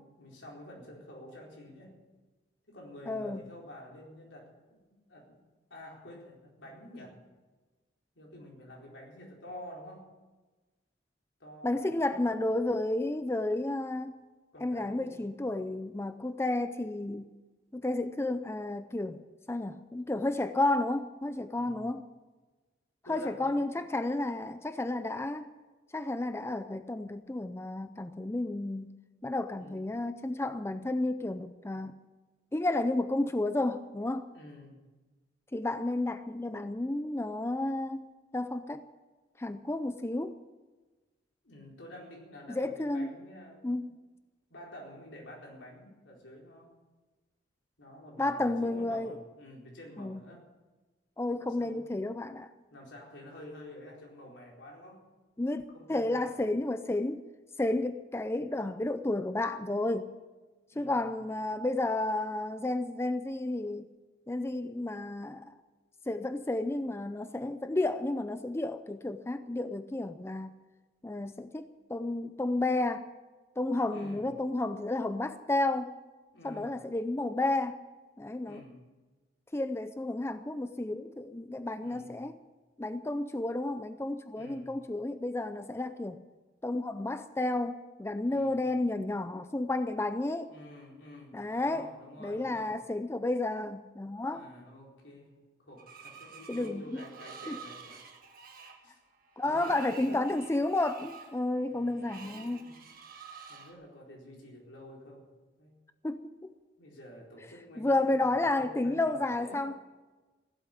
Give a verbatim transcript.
mình xong cái phần sân khấu trang trí này. Thế còn mười ừ. người thì theo bà nên nên đặt à, à quên đặt bánh nhỉ? Nhưng khi mình phải làm cái bánh sinh nhật to đúng không? To. Bánh sinh nhật mà đối với với uh, em gái mười chín tuổi mà cute thì cute dễ thương à, kiểu sao nhỉ? Cũng kiểu hơi trẻ con đúng không? Hơi trẻ con đúng không? Hơi trẻ con nhưng chắc chắn là chắc chắn là đã chắc chắn là đã ở cái tầm cái tuổi mà cảm thấy mình bắt đầu cảm thấy uh, trân trọng bản thân như kiểu một uh, ít nhất là như một công chúa rồi đúng không? Ừ. Thì bạn nên đặt những cái bánh nó theo phong cách Hàn Quốc một xíu. Ừ, tôi đang định là đặt dễ thương. Bánh, ừ. ba tầng mình để ba tầng bánh ở dưới nó nó ba tầng mười người. Ừ, phía trên màu ừ. nữa. Ôi không nên như thế đâu bạn ạ. Làm sao thế nó hơi hơi ở trong màu mè quá đúng không? Như không thế là xến nhưng mà xến xến cái cái ở cái độ tuổi của bạn rồi. Chứ còn uh, bây giờ Gen Gen Z thì Gen Z mà sẽ vẫn xến nhưng mà nó sẽ vẫn điệu nhưng mà nó sẽ điệu cái kiểu khác, điệu cái kiểu là uh, sẽ thích tông tông be, tông hồng, ừ. nếu là tông hồng thì sẽ là hồng pastel, ừ. sau đó là sẽ đến màu be. Đấy, nó ừ. thiên về xu hướng Hàn Quốc một xíu. Những cái bánh nó sẽ bánh công chúa đúng không? Bánh công chúa ừ. nhưng công chúa thì bây giờ nó sẽ là kiểu tông hồng pastel gắn nơ đen nhỏ nhỏ xung quanh cái bánh ấy. Ừ, ừ. Đấy, đúng đấy rồi, là xến kiểu bây giờ đó. À, ok. Khổ. Chứ đừng. Ờ, bạn phải tính toán từng xíu một. Ơi, không đơn giản. Không biết là có thể duy trì được lâu hay không. Bây giờ tổ chức vừa mới nói là tính lâu dài xong.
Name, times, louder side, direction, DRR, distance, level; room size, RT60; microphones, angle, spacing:
voice 1, 0.0-1.9 2.7-5.4 5.7-7.2 8.1-10.1 11.4-12.2 14.5-15.4 21.5-21.8 23.0-23.6 29.6-29.9 34.3-34.8 41.4-43.9 44.5-46.7 47.8-50.4 51.6-52.0 52.7-55.0 55.7-56.4 60.7-61.2 73.9-74.3 76.3-76.7 78.4-78.8 81.8-82.2 84.3-84.7 88.2-88.7 90.5-92.7 94.2-95.4 95.6-98.1 98.8-99.0 99.4-100.3 101.7-102.8 103.5-105.2 105.6-105.7 106.8-109.7, left 1 dB, 80° left, -2 dB, 4.3 m, -49 dB
voice 2, 3.1-3.4 11.6-14.2 14.6-17.3 17.7-19.2 19.5-22.0 23.1-25.5 25.9-28.9 29.2-31.9 32.5-34.3 35.5-38.0 38.3-38.8 39.4-40.4 42.5-43.1 43.6-43.9 48.2-49.2 50.0-50.2 51.2-52.5 55.4-57.2 57.6-60.1 60.8-63.9 64.3-65.5 66.1-70.5 71.0-73.1 73.6-76.0 76.4-77.8 78.2-78.6 79.5-82.3 82.8-86.2 86.6-90.5 91.3-91.9 92.2-94.4 96.5-97.0 97.5-97.6 99.4-102.6 106.0-106.5 107.8-109.8, left 2 dB, 15° left, 10 dB, 0.5 m, -31 dB
Screech, 95.8-103.7, right 5 dB, 55° right, 1.9 m, -49 dB
15.5 x 8.3 x 9.9 m, 1.2 s
head